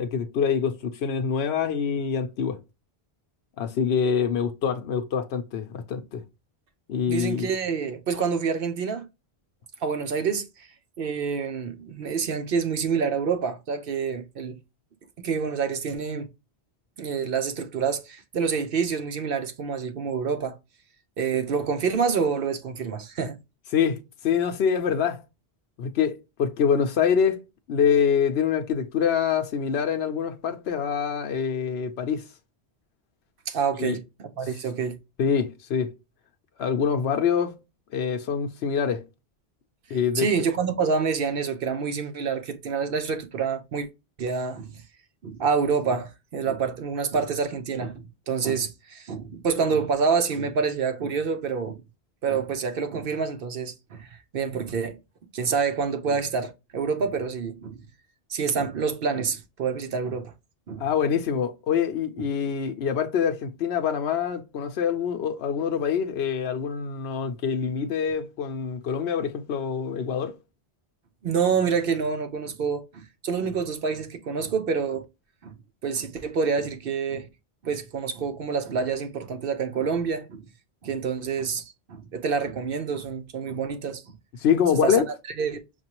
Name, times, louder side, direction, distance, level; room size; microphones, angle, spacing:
voice 1, 0.0-2.6 3.6-6.2 6.9-7.5 23.7-25.2 25.8-27.4 27.7-32.2 33.8-34.0 35.2-35.9 36.6-37.6 37.9-39.0 39.9-40.3 60.8-70.3 84.4-85.0, left 7 dB, 80° left, 0.9 m, -25 dB
voice 2, 7.1-9.1 9.8-10.7 11.0-14.6 15.2-16.3 17.0-20.6 21.2-23.4 33.5-35.0 40.1-43.9 44.2-44.7 45.2-51.8 52.2-55.0 55.3-57.8 58.3-60.3 60.7-60.9 62.2-62.3 71.2-75.1 75.4-75.5 75.8-77.3 77.6-80.5 80.8-84.0 84.8-85.0 85.4-85.6, right 5 dB, 65° right, 0.8 m, -27 dB
6.0 x 2.4 x 2.8 m
omnidirectional pair, 1.1 m